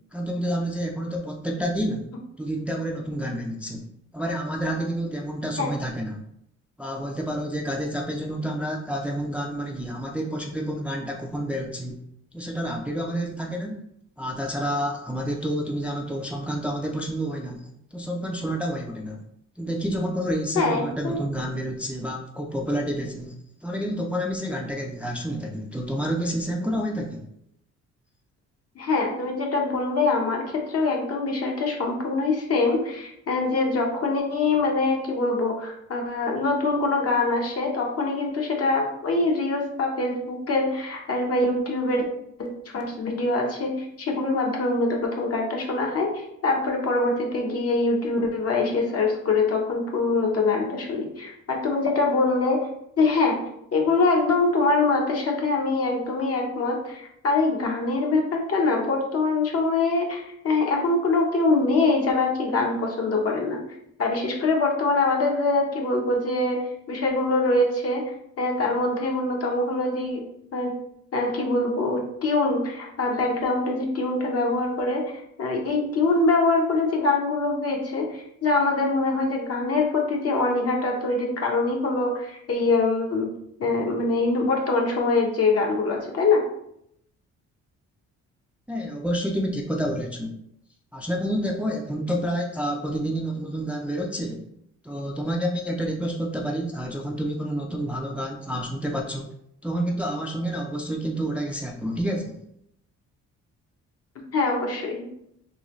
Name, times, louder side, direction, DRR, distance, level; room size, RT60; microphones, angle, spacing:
voice 1, 0.1-2.1 2.4-3.8 4.1-6.2 6.8-12.0 12.3-13.8 14.2-19.2 19.6-27.3 88.7-90.4 90.9-94.4 94.8-99.3 99.6-102.4, equal, 5° right, -1 dB, 0.5 m, -29 dB
voice 2, 20.5-21.2 28.7-42.1 42.4-52.7 53.0-53.4 53.7-63.6 64.0-68.0 68.4-70.2 70.5-70.7 71.1-75.1 75.4-83.3 83.6-86.4 104.3-105.1, left 3 dB, 50° left, 0 dB, 1.0 m, -24 dB
3.9 x 2.9 x 3.1 m, 0.75 s
cardioid pair, 90°, 30 cm